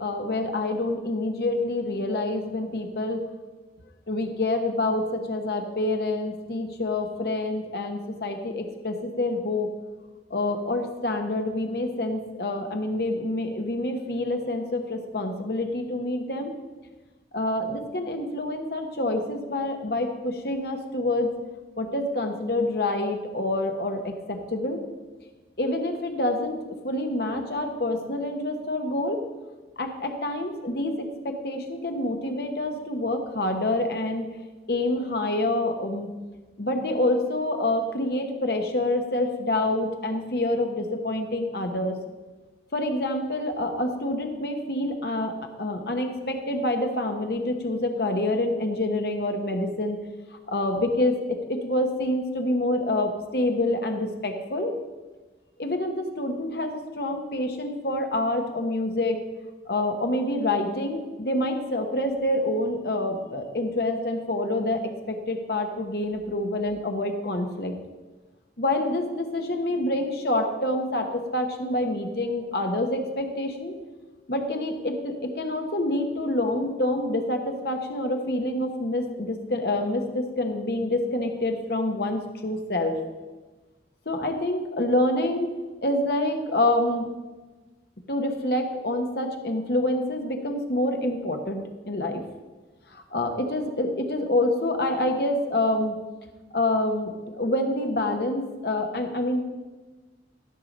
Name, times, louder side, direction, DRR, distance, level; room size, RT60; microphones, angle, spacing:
voice 1, 0.0-3.2 4.1-9.7 10.3-16.5 17.3-21.3 21.8-24.8 25.6-26.6 26.8-29.2 29.8-34.3 34.7-36.1 36.6-42.0 42.7-50.0 50.5-54.8 55.6-59.2 59.7-67.7 68.6-73.7 74.3-83.0 84.1-85.5 85.8-87.1 88.1-92.2 92.9-96.0 96.5-99.4, left 1 dB, 60° left, 4 dB, 1.2 m, -27 dB
13.0 x 5.8 x 5.3 m, 1.2 s
head